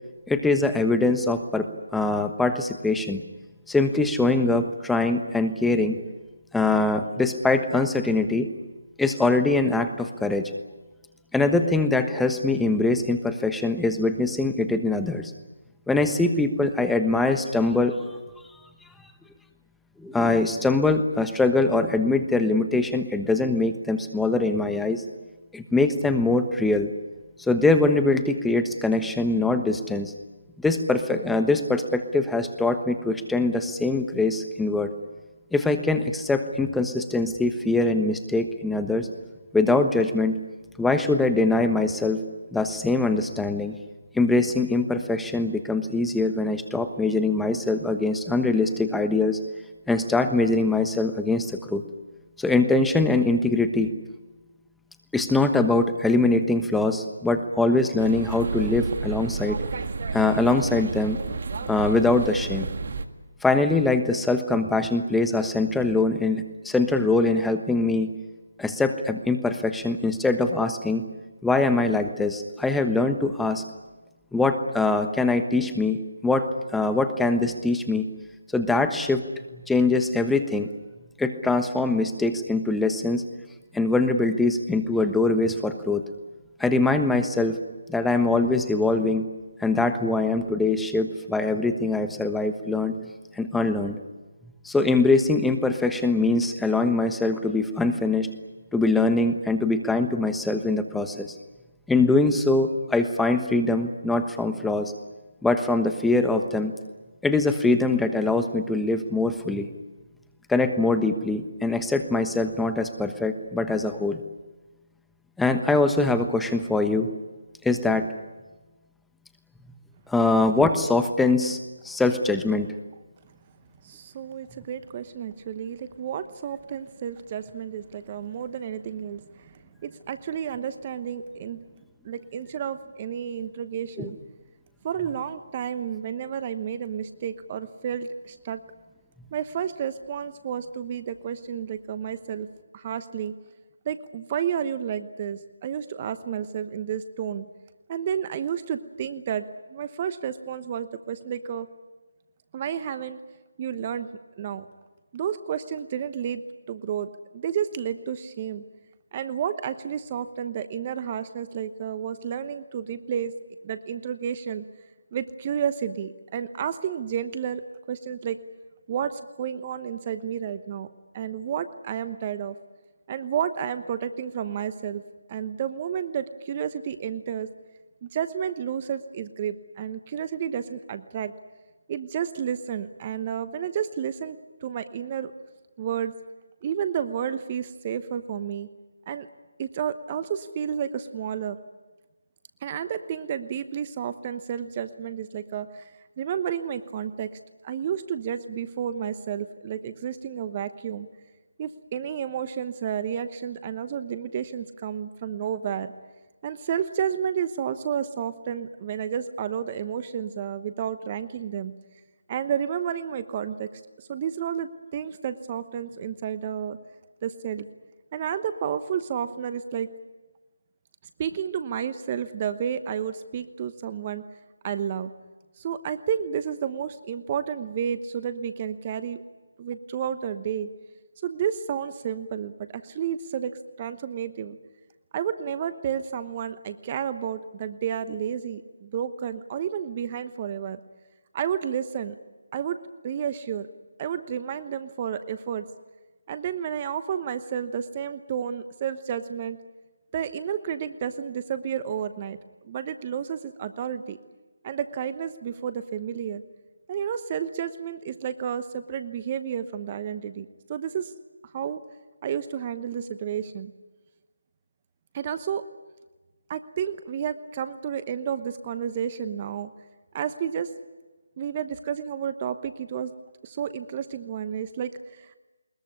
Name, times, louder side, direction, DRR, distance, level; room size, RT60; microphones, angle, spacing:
voice 1, 0.3-1.7 1.9-3.2 3.7-6.0 6.5-8.5 9.0-10.5 11.3-15.3 15.9-18.0 20.0-25.0 25.5-26.9 27.5-30.1 30.6-34.9 35.5-39.1 39.5-40.4 40.8-42.2 42.5-43.7 44.1-49.4 49.9-51.8 52.4-53.9 55.1-59.6 60.1-61.2 61.7-62.7 63.4-68.1 68.6-71.0 71.4-73.6 74.3-78.0 78.5-79.2 79.7-80.7 81.2-83.2 83.7-86.0 86.6-87.6 87.9-89.2 89.6-93.0 93.4-94.0 94.6-98.3 98.7-101.3 101.9-104.9 105.4-106.7 107.2-109.7 110.5-114.2 115.4-117.1 117.6-118.1 120.1-121.6 121.8-122.7 134.0-134.1, left 2 dB, 5° left, 7 dB, 1.3 m, -23 dB
sound 1, 58.0-63.1, right 4 dB, 50° right, 1.8 m, -31 dB
voice 2, 123.8-131.6 132.0-134.2 134.8-138.6 139.3-142.5 142.7-143.3 143.8-147.5 147.9-151.7 152.5-153.2 153.6-154.1 154.4-154.7 155.1-158.6 159.1-163.3 163.6-164.6 165.1-168.4 168.9-170.9 171.1-172.5 173.1-175.0 175.3-177.5 178.0-181.3 181.9-185.3 185.8-186.1 186.6-188.7 189.1-189.3 189.6-191.6 192.6-195.9 196.2-197.3 197.6-201.1 201.6-205.9 206.4-211.8 212.3-216.8 217.2-217.7 218.1-219.9 221.2-224.2 224.6-225.1 225.6-229.2 229.6-230.7 231.2-234.6 235.1-240.8 241.3-242.1 242.5-242.8 243.0-243.7 244.0-245.7 246.3-249.6 250.1-252.4 252.6-254.2 254.6-256.4 256.9-261.1 261.5-261.8 262.2-263.7 265.1-265.6 266.5-269.7 270.1-270.7 271.4-273.1 273.4-275.3, right 8 dB, 30° right, 11 dB, 1.0 m, -31 dB
21.5 x 21.0 x 9.9 m, 1.2 s
figure-of-eight pair, 155°, 0 cm